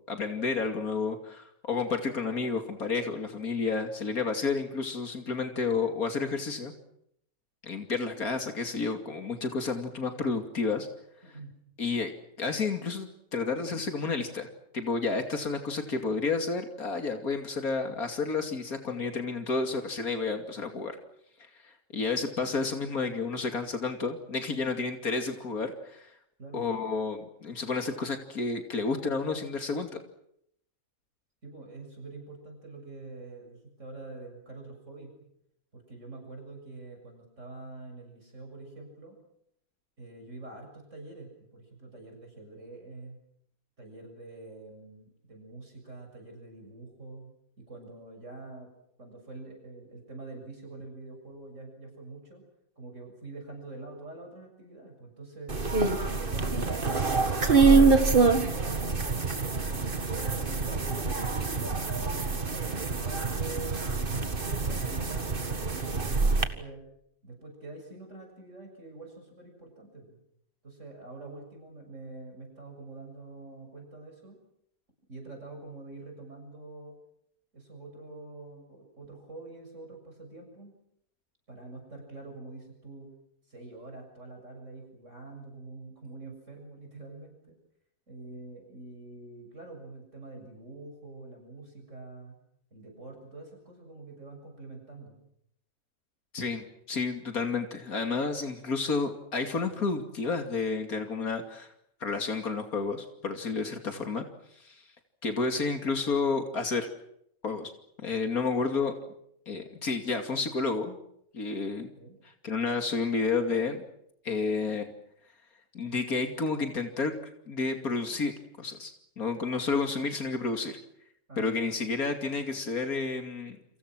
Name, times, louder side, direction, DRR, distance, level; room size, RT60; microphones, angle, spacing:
voice 1, 0.1-6.7 7.6-10.9 11.8-14.5 14.7-21.0 21.6-26.1 26.5-30.0 96.3-101.7 102.0-104.3 104.6-104.8 105.2-106.9 107.4-107.7 108.0-108.9 109.5-111.0 111.3-111.9 112.4-113.8 114.2-114.9 115.7-117.2 117.5-118.3 118.6-118.9 119.2-120.8 121.4-123.6, left 4 dB, 90° left, 6 dB, 3.1 m, -31 dB
voice 2, 11.2-11.5 26.4-26.7 31.4-35.1 35.7-39.2 40.0-43.2 43.8-48.7 49.0-52.4 52.8-55.6 56.0-59.0 60.0-62.4 62.7-64.2 64.6-66.8 67.2-70.2 70.6-74.4 75.1-77.0 77.5-80.7 81.5-83.1 83.4-87.6 88.1-92.4 92.7-95.2 103.9-104.0 112.0-112.2 121.3-121.9, right 2 dB, 55° right, 3 dB, 7.5 m, -45 dB
sound 1, 55.5-66.4, right 4 dB, 40° right, 2.0 m, -26 dB
30.0 x 27.0 x 6.2 m, 0.73 s
omnidirectional pair, 1.5 m